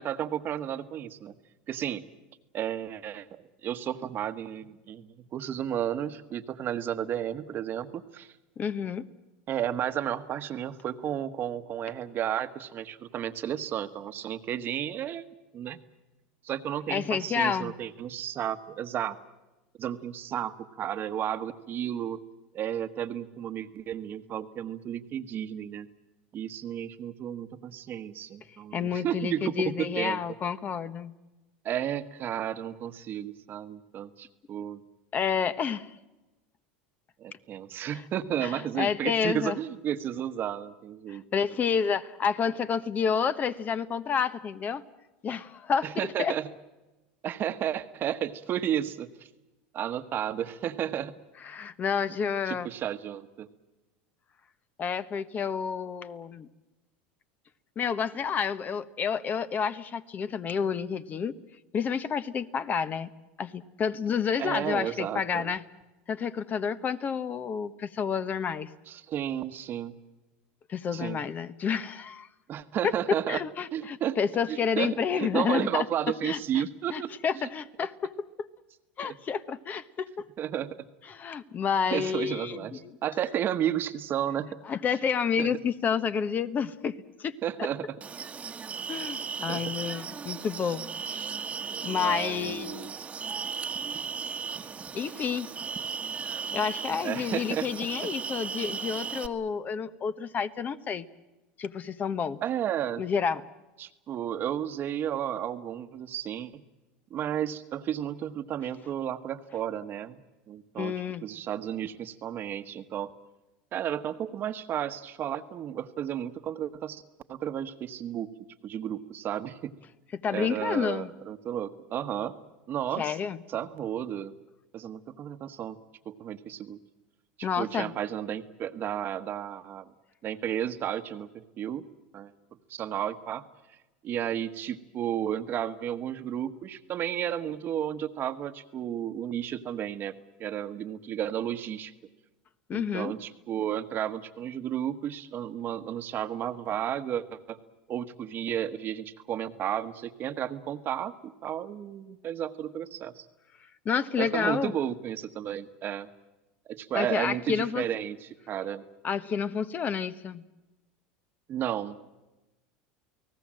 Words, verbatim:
tá até um pouco relacionado com isso, né? Porque, assim, é, eu sou formado em, em cursos humanos e estou finalizando a D M, por exemplo. Uhum. É, mas a maior parte minha foi com, com, com R H, principalmente recrutamento e seleção. Então, o seu LinkedIn é, né? Só que eu não tenho é paciência, eu não tenho saco. Exato. Mas eu não tenho saco, cara. Eu abro aquilo, é, até brinco com uma amiga minha e falo que é muito Liquid Disney, né? E isso me enche muito, muita paciência. Então, é muito Liquid Disney real, concordo. É, cara, eu não consigo, sabe? Então, tipo... É... É tenso. Mas é precisa, precisa usar, não tem jeito. Precisa. Aí quando você conseguir outra, aí você já me contrata, entendeu? Já. É tipo isso. Anotado. Não, juro. Tipo puxar junto. É, porque eu... Meu, eu gosto de... Ah, eu, eu, eu, eu, eu acho chatinho também o LinkedIn. Principalmente a parte que tem que pagar, né? Assim, tanto dos dois lados é, eu acho exato. que tem que pagar, né? Tanto recrutador quanto pessoas normais. Sim, sim. Pessoas sim. normais, né? Pessoas querendo emprego. Não vou levar pro lado ofensivo. Mas... Pessoas normais. Até tenho amigos que são, né? Até tenho amigos que são, você acredita? Ai, meu, muito bom. Mas... Enfim... Eu acho que é, de, de LinkedIn é isso. De, de outro, eu não, outros sites eu não sei. Tipo, se são bons. É, no geral. Tipo, eu usei alguns assim, mas eu fiz muito recrutamento lá pra fora, né? Então, hum. tipo, os Estados Unidos principalmente. Então, cara, era até um pouco mais fácil de falar que eu fazia muita contratação através do Facebook, tipo, de grupo, sabe? Você tá era, brincando? Era muito louco. Aham. Uhum. Nossa, sério? Tá rodo. Fazia muita contratação, tipo, por meio do Facebook. Tipo, Nossa. eu tinha a página da, da, da, da empresa e tal, eu tinha meu perfil, né, profissional e pá. E aí, tipo, eu entrava em alguns grupos. Também era muito onde eu tava, tipo, o nicho também, né? Porque era muito ligado à logística. Uhum. Então, tipo, eu entrava, tipo, nos grupos, uma, anunciava uma vaga, ou, tipo, via, via gente que comentava, não sei o quê, entrava em contato e tal, e realizava todo o processo. Nossa, que legal. Eu tô muito bom com isso também. É, é tipo, é, é muito diferente, cara. Aqui não funciona isso. Não.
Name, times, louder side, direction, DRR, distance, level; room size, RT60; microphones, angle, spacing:
voice 1, 0.0-1.3 1.7-2.0 2.5-8.3 9.5-15.2 15.5-15.8 16.4-19.2 19.8-22.2 22.5-25.9 26.3-30.2 31.6-34.8 37.2-41.2 45.8-46.5 47.2-49.3 49.7-51.1 52.4-53.5 64.4-65.5 68.9-70.0 70.9-71.2 72.5-73.4 73.7-74.2 74.5-77.1 77.3-77.5 79.0-79.2 80.4-80.9 81.9-84.6 85.4-85.5 87.4-88.0 89.5-89.7 91.9-93.1 97.0-97.7 98.7-99.1 102.4-103.0 103.8-106.5 107.1-110.2 110.5-110.9 111.2-113.1 113.7-117.0 117.3-118.3 118.6-119.7 120.3-122.4 122.7-123.2 123.5-124.3 124.7-125.8 126.0-126.8 127.4-129.9 130.2-131.9 132.1-132.3 132.7-133.4 134.0-140.1 140.4-141.9 142.7-147.6 147.9-153.3 154.2-156.1 156.7-158.8 161.5-162.1, right 10 dB, 40° right, 10 dB, 1.3 m, -33 dB
voice 2, 8.6-9.0 16.9-17.7 28.7-31.1 35.1-35.9 38.4-39.6 41.1-44.8 45.2-46.4 51.4-52.7 54.8-56.5 57.8-61.3 61.7-63.1 63.4-65.6 66.1-68.7 70.7-72.3 73.3-75.8 76.2-76.6 76.9-78.5 79.0-80.2 81.1-82.6 84.7-87.3 88.9-91.3 91.8-92.9 94.9-95.5 96.5-101.1 101.6-102.4 103.0-103.4 110.8-111.2 120.1-121.1 123.0-123.4 127.4-127.9 142.7-143.1 153.8-154.7 156.9-157.8 159.0-160.4, left 6 dB, 35° left, 13 dB, 1.1 m, -29 dB
sound 1, 88.0-99.3, right 6 dB, 25° right, 1.4 m, -36 dB
29.0 x 18.5 x 7.6 m, 1.1 s
supercardioid pair, 110°, 5 cm